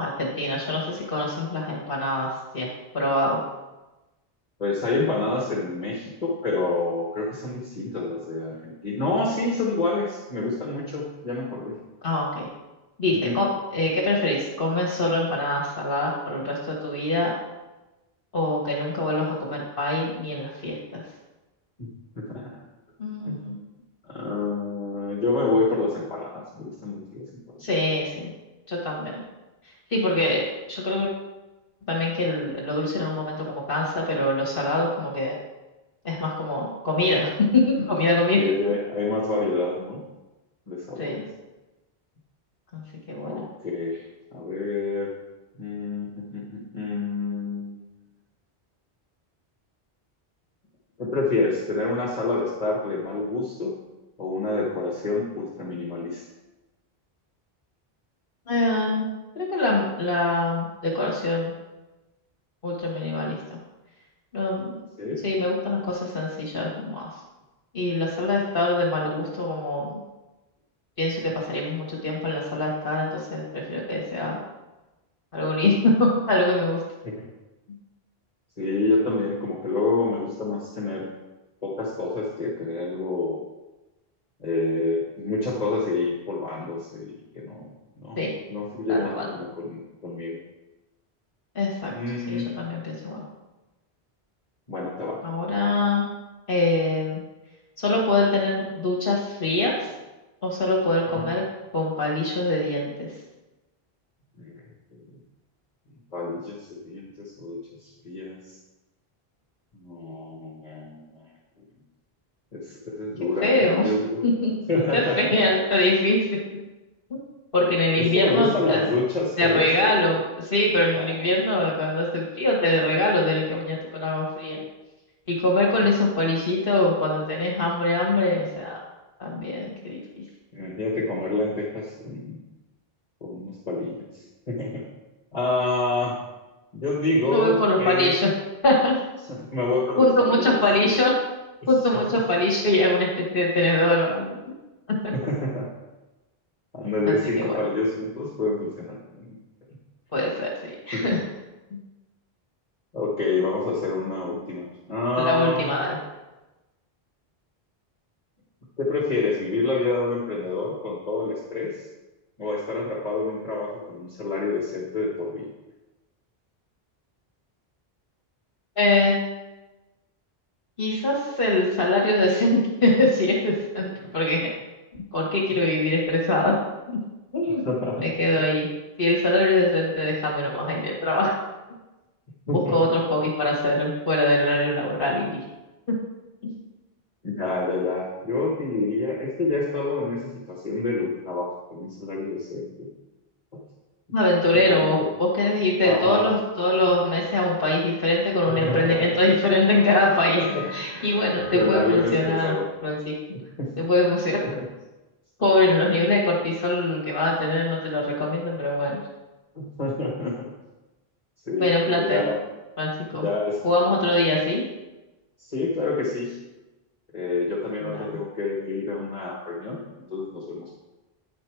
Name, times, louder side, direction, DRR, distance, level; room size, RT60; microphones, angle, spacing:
voice 1, 0.0-2.7 2.9-3.4 12.0-12.5 13.0-13.5 13.7-17.3 18.3-21.0 23.0-23.5 27.6-28.3 28.7-29.2 29.9-31.1 31.9-35.4 36.0-38.4 41.0-41.2 42.7-42.8 43.1-43.4 58.5-59.1 59.3-61.5 62.6-63.6 64.3-64.8 65.2-67.1 67.7-69.9 71.0-74.4 75.3-76.8 88.2-88.3 88.9-89.3 91.5-91.9 92.3-93.2 95.2-96.1 96.5-97.2 97.8-99.9 100.4-101.4 101.7-103.1 113.4-113.9 114.2-114.5 114.9-116.4 117.1-117.2 117.5-118.8 119.4-124.6 125.3-128.8 129.2-130.2 137.3-138.3 138.6-138.9 140.0-141.1 141.7-144.4 144.9-145.3 147.1-147.6 150.1-150.5 150.9-151.2 151.7-151.8 155.2-156.0 168.8-169.2 170.8-174.5 175.1-176.6 176.9-177.0 177.3-177.6 178.0-178.7 179.0-181.3 182.5-185.4 185.9-186.0 186.4-186.5 194.1-202.6 202.8-203.1 203.8-204.4 205.4-209.0 211.6-212.2 212.8-213.3 213.6-214.7 217.8-218.2, left 2 dB, 60° left, -2 dB, 1.5 m, -23 dB
voice 2, 4.6-11.7 13.1-13.4 21.8-21.9 22.2-22.5 23.3-23.4 24.1-27.6 38.4-40.0 40.7-41.2 43.2-44.0 44.3-45.1 45.5-47.8 51.0-53.7 54.2-56.2 65.0-65.2 77.0-77.2 78.6-81.1 81.6-83.4 84.4-88.2 88.5-90.4 91.8-92.5 94.7-95.2 101.1-101.3 104.4-104.6 104.9-105.0 106.1-108.5 109.7-111.2 112.5-114.3 114.7-115.3 117.9-120.2 120.9-121.3 130.5-132.4 133.2-134.8 135.3-136.1 136.7-138.2 139.3-140.9 145.1-145.7 146.7-149.3 150.9-151.1 152.9-155.7 158.8-161.9 162.4-165.5 177.6-178.0 182.5-182.8 187.2-192.9 193.5-193.6 194.7-195.1 195.8-196.3 198.4-199.1 200.3-200.6 201.5-202.6 203.6-203.7 204.4-204.7 209.5-210.5 211.5-212.4 213.2-214.0 215.4-216.4 217.1-220.8, left 3 dB, 40° left, -5 dB, 1.4 m, -27 dB
sound 1, 196.9-202.3, left 1 dB, 25° left, 2.0 m, -39 dB
10.0 x 5.2 x 4.6 m, 1.1 s
omnidirectional pair, 1.0 m